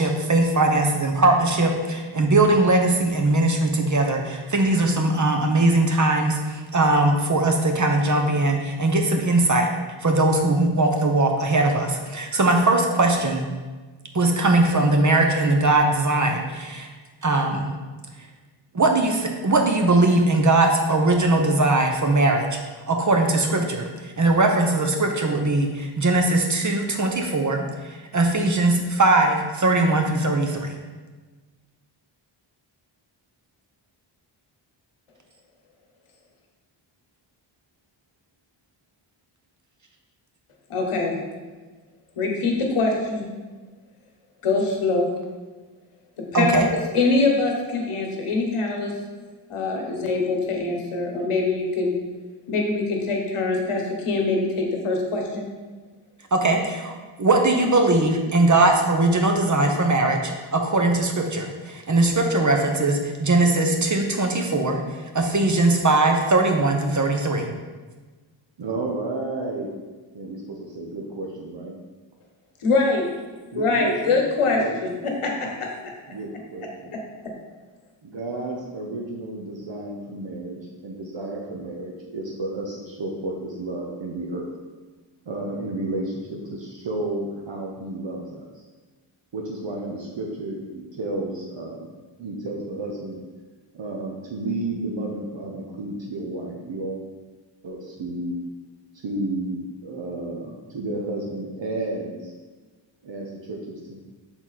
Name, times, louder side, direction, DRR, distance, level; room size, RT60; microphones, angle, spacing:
voice 1, 0.0-9.7 10.0-13.4 14.1-16.9 17.2-17.7 18.7-22.6 22.9-30.7 46.3-46.7 56.3-64.8 65.1-67.5, right 2 dB, 35° right, 3 dB, 1.0 m, -20 dB
voice 2, 40.7-41.2 42.2-43.3 44.4-45.1 46.2-48.9 49.5-52.0 52.5-55.5 72.6-73.1 73.5-75.7, left 3 dB, 90° left, 1 dB, 1.1 m, -23 dB
voice 3, 68.6-69.7 70.1-71.7 73.5-74.2 74.5-74.8 76.1-77.0 78.0-84.5 85.3-88.5 89.3-91.9 92.2-93.2 93.7-97.0 97.6-98.4 99.0-102.3 103.0-104.0, right 2 dB, 60° right, -1 dB, 0.9 m, -32 dB
6.2 x 3.9 x 3.9 m, 1.3 s
cardioid pair, 55°, 50 cm